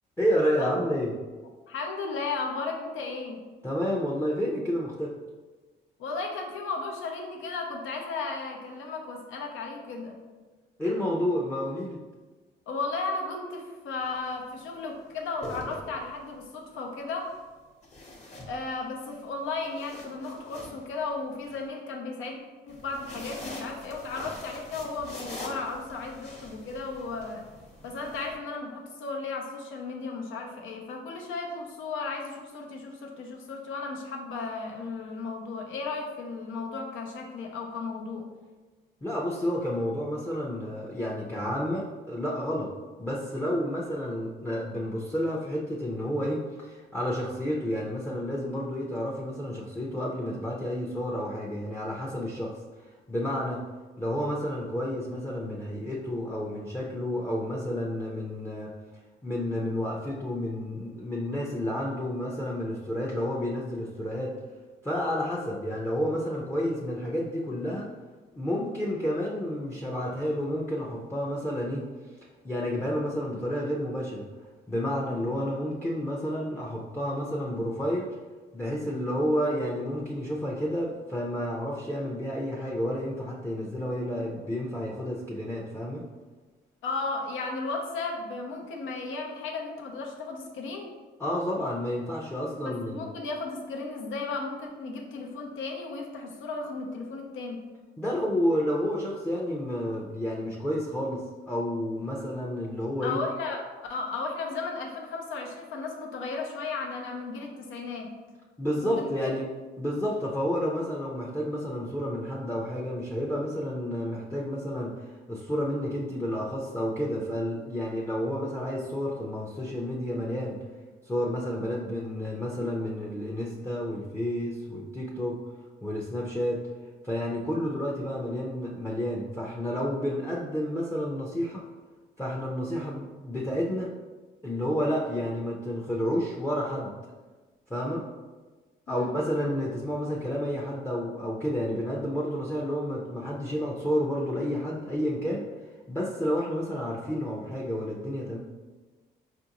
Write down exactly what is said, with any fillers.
ايه يا رايقة عاملة ايه؟ الحمد لله. اخبارك انت ايه؟ تمام والله، فينك كده مختفي؟ والله كان في موضوع شاغلني كده، كنت عايزه اكلمك واسالك عليه كده. ايه الموضوع؟ ما قوليلي. والله انا كنت في في شغل وكده، واتعرفت على حد بالصدفه وكده. آه بس في اونلاين، يعني كنا بناخد كورس وكده، وفي زميل كان بيساعدني في بعض الحاجات مش عارف ايه، واتعرفت عليه كده وهو بيدور على عروسه وعايز يخطب وكده و... بس انت عارف ان انا بحط الصور ليه على السوشيال ميديا ومش عارفه ايه، فكل شويه يطلب صور، عايز يشوف صورتي يشوف صورتي يشوف صورتي، وانا مش حابه الموضوع. ايه رايك في الموضوع كشكل او كموضوع؟ لا بص، هو كموضوع مثلا آه، يعني كعامة لا غلط، بس لو مثلا بنبص لها في حتة ان هو ايه، على شخصيته. يعني مثلا لازم برضو ايه تعرفي مثلا شخصيته قبل ما تبعتي اي صورة او حاجة، يعني على حسب الشخص. بمعنى لو هو مثلا كويس مثلا من هيئته او من شكله او مثلا من آه، من من وقفته، من من الناس اللي عنده مثلا من الاستوريات، لو هو بينزل استوريات. فعلى حسب، يعني لو هو مثلا كويس من الحاجات دي كلها، ممكن كمان مش هبعتها له، ممكن احطها مثلا ايه، يعني اجيبها له مثلا بطريقه غير مباشره. بمعنى اللي هو انا ممكن مثلا احطها مثلا بروفايل، بحيث اللي هو يعني ممكن يشوفها كده فما يعرفش يعمل بيها اي حاجه، ولا ينفع حتى ينزلها، ولا بينفع ياخدها سكرينات، فاهمه؟ اه، يعني الواتساب ممكن ما يعمل حاجه ان انت ما تقدرش تاخد سكرين؟ اه طبعا ما ينفعش بس اصلا. ممكن ياخد سكرين ازاي بقى؟ ممكن نجيب تليفون تاني ويفتح الصوره وياخد من التليفون التاني. ده لو لو هو شخص يعني م- يعني مش كويس خالص، او مثلا اللي هو او ايه. احنا او أو احنا في زمن ألفين وخمسة وعشرين، فالناس متغيرة شوية عننا من جيل التسعينات. ممكن بالظبط تلاقي. يعني بالظبط، فهو لو مثلا لو محتاج مثلا صورة من حد أو حاجة، مش هيبقى مثلا محتاج مثلا الصورة منك أنت بالأخص أو كده. ف يعني لو هو مثلا عايز صور، طب ما هو السوشيال ميديا مليان صور مثلا بنات من مثلا من الانستا والفيس والتيك توك والسناب شات. فيعني كله دلوقتي بقى مليان مليان. فاحنا لو بنقدم مثلا نصيحة، فاحنا النصيحة بتاعتنا اللي هو لا، يعني ما تنخدعوش ورا حد، فاهمة؟ او مم. مثلا تسمعوا مثلا كلام اي حد او او كده. يعني بنقدم برضه نصيحه اللي هو ما ما حدش يبعت صور برضه لاي حد ايا كان، بس لو احنا مثلا عارفينه او حاجه، ولا الدنيا تمام.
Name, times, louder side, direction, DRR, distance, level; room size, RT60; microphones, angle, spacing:
voice 1, 0.2-1.1 3.6-5.1 10.8-12.0 39.0-42.7 43.0-52.6 53.1-53.6 54.0-58.7 59.2-64.3 64.8-67.9 68.3-71.8 72.4-74.3 74.7-78.1 78.5-86.0 91.2-93.1 98.0-103.2 108.6-109.5 109.8-120.6 121.0-125.4 125.8-126.6 127.0-131.6 132.2-133.9 134.4-136.9 137.7-138.0 138.9-145.4 145.9-148.4, equal, 10° left, -4 dB, 0.5 m, -30 dB
voice 2, 1.7-3.4 6.0-10.1 12.7-17.3 18.5-22.4 22.7-27.4 27.8-38.3 86.8-90.9 92.6-97.6 103.0-108.1 108.8-109.3 138.9-139.1, left 3 dB, 85° left, 1 dB, 0.7 m, -35 dB
sound 1, 14.0-14.3 15.2-16.4 17.8-19.0 19.5-21.6 22.7-28.4, left 1 dB, 35° left, 0.9 m, -43 dB
4.8 x 2.5 x 2.9 m, 1.3 s
cardioid pair, 90°, 20 cm